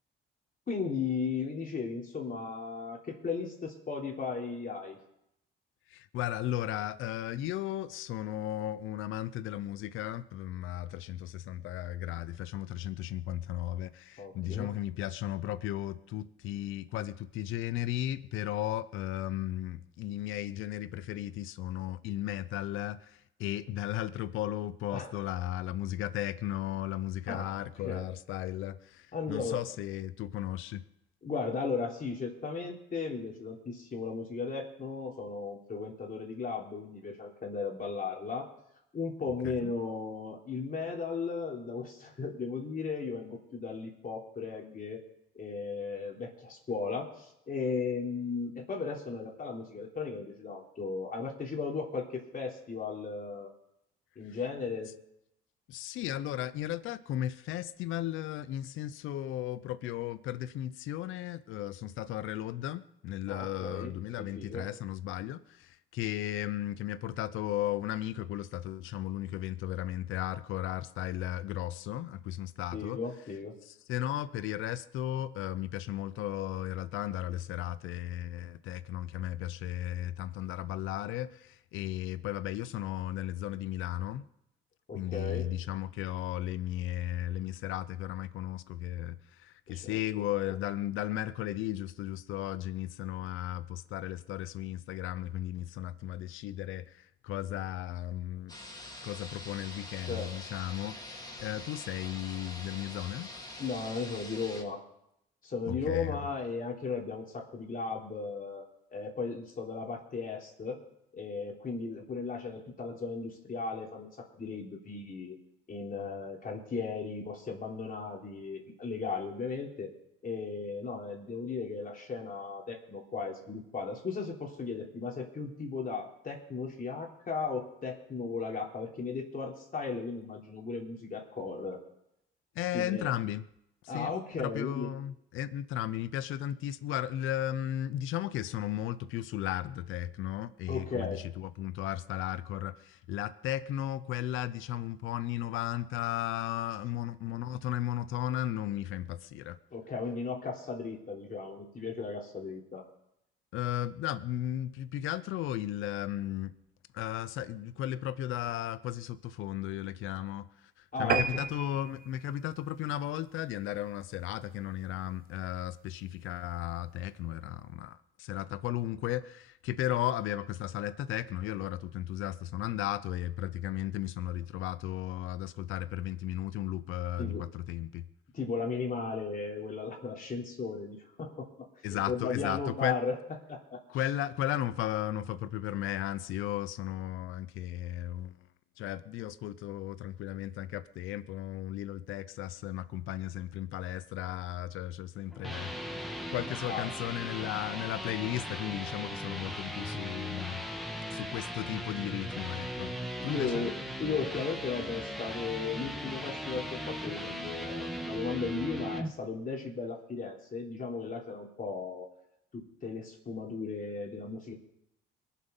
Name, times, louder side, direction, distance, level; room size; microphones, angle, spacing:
voice 1, 0.7-5.0 14.2-14.7 24.9-25.1 27.3-27.5 27.8-28.1 29.1-29.6 31.2-38.5 38.9-45.0 45.3-53.5 54.1-54.9 63.3-63.9 64.2-64.7 72.7-73.6 84.9-85.5 89.7-90.0 100.1-100.3 103.6-104.8 105.4-108.6 108.9-110.8 111.1-115.3 115.7-119.9 120.2-131.8 132.7-133.1 133.9-134.9 140.7-141.2 149.7-152.8 160.9-161.4 177.2-177.4 178.3-181.5 181.9-183.2 183.5-183.8 196.6-196.9 203.2-212.1 212.5-214.5, left 4 dB, 45° left, 3.3 m, -36 dB
voice 2, 5.9-30.8 39.4-39.7 55.7-73.0 73.7-84.2 84.9-98.6 99.0-101.0 101.4-103.3 105.6-106.3 132.6-133.4 133.8-134.1 134.4-149.6 153.5-156.5 156.9-178.0 181.8-183.0 183.9-188.4 188.8-200.7 201.1-202.9 203.2-203.7, left 13 dB, 90° left, 0.6 m, -35 dB
sound 1, 98.5-104.6, left 1 dB, 20° left, 3.2 m, -45 dB
sound 2, 161.1-163.8 164.3-164.5 165.0-165.1 165.4-165.5 165.7-165.8, right 6 dB, 45° right, 0.8 m, -34 dB
sound 3, 195.2-209.1, equal, ahead, 1.4 m, -38 dB
22.0 x 7.5 x 5.3 m
cardioid pair, 90°, 20 cm